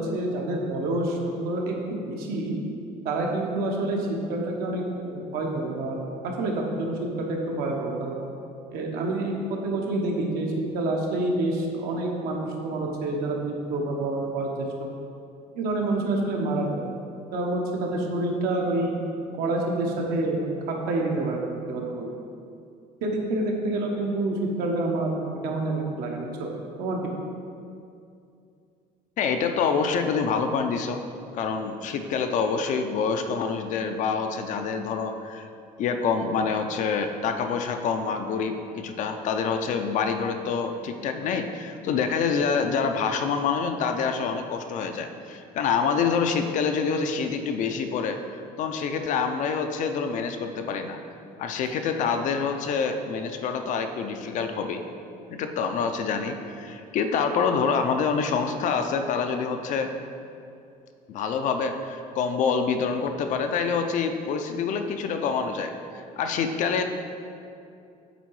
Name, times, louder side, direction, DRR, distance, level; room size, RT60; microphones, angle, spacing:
voice 1, 0.0-2.6 3.0-6.0 6.4-8.2 8.7-14.9 15.5-16.8 17.3-22.1 23.0-26.5 26.8-27.2, right 2 dB, 70° right, 0 dB, 1.1 m, -28 dB
voice 2, 29.2-31.0 31.3-35.5 35.8-48.2 48.6-51.0 51.4-54.8 55.3-59.9 61.1-65.7 66.2-66.8, left 5 dB, 50° left, 6 dB, 0.5 m, -26 dB
8.1 x 3.7 x 4.7 m, 2.5 s
cardioid pair, 145°, 16 cm